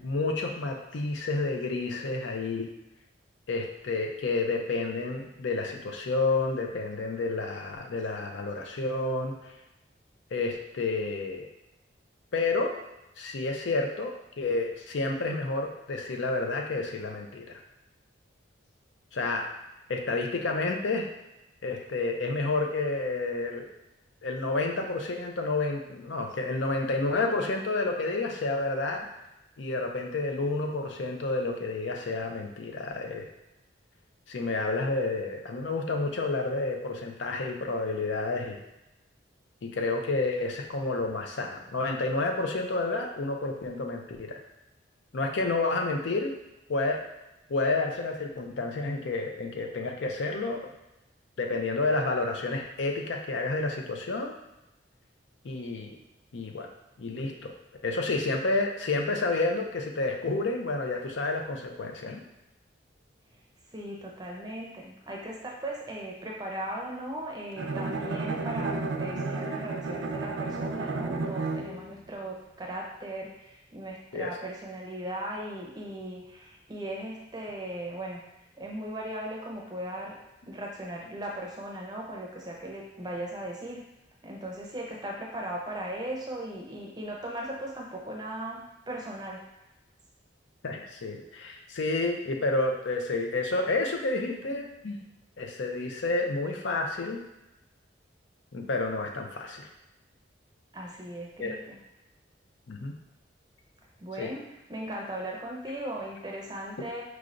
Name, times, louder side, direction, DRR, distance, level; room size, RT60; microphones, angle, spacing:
voice 1, 0.0-2.7 3.5-9.4 10.3-11.5 12.3-12.7 13.2-17.5 19.1-19.5 19.9-21.1 21.6-23.7 24.2-29.1 29.6-33.3 34.3-38.6 39.6-44.4 45.1-46.3 46.7-47.0 47.5-50.7 51.4-54.3 55.4-56.0 56.3-56.7 57.0-57.5 57.8-62.2 74.1-74.3 90.6-95.0 95.4-97.2 98.5-99.7 101.4-101.6 102.7-102.9 104.2-104.3, left 3 dB, 70° left, 3 dB, 0.5 m, -30 dB
voice 2, 63.7-78.2 78.6-80.1 80.5-83.8 84.2-89.5 100.7-101.8 104.0-107.0, right 1 dB, 20° right, -1 dB, 0.6 m, -38 dB
Bowed string instrument, 67.6-71.9, right 3 dB, 75° right, 0.4 m, -32 dB
4.8 x 3.2 x 2.5 m, 0.92 s
head